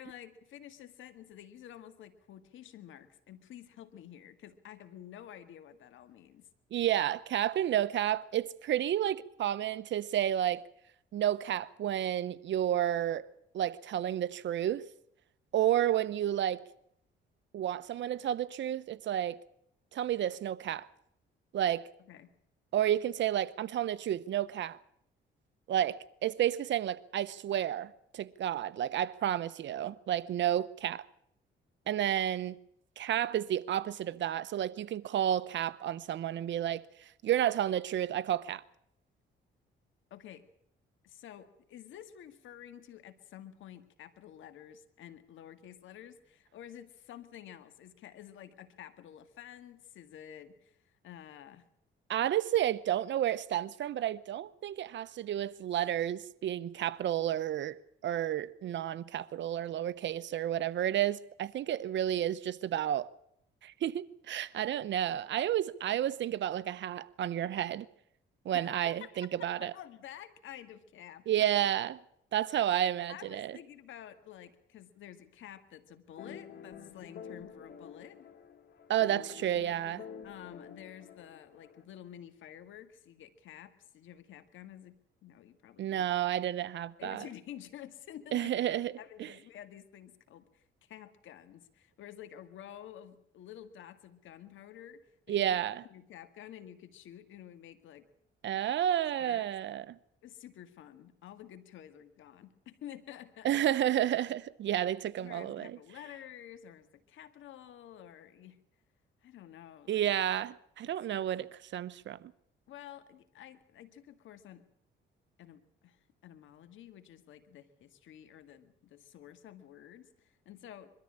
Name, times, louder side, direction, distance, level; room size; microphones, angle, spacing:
voice 1, 0.0-6.5 22.1-22.3 40.1-40.5 41.0-51.6 68.5-71.3 73.1-78.3 80.2-84.9 85.2-86.1 87.0-88.6 89.0-98.1 98.5-99.5 100.2-103.8 105.2-108.6 109.2-110.1 111.2-111.3 112.7-114.7 115.4-120.9, left 10 dB, 80° left, 1.9 m, -50 dB
voice 2, 6.7-10.6 11.1-13.3 13.5-14.8 15.5-16.6 17.5-19.4 19.9-20.9 21.5-21.8 22.7-24.8 25.7-31.1 31.9-32.6 33.0-36.8 37.2-38.6 52.1-57.8 58.0-63.1 63.6-67.9 68.4-69.7 71.3-72.0 72.3-73.6 78.9-80.0 85.8-87.2 88.3-88.9 89.2-89.3 95.3-95.8 98.4-99.9 103.4-105.8 109.9-112.2, right 11 dB, 65° right, 0.9 m, -31 dB
sound 1, 76.2-81.8, left 7 dB, 60° left, 2.7 m, -49 dB
22.5 x 13.5 x 8.8 m
cardioid pair, 90°, 20 cm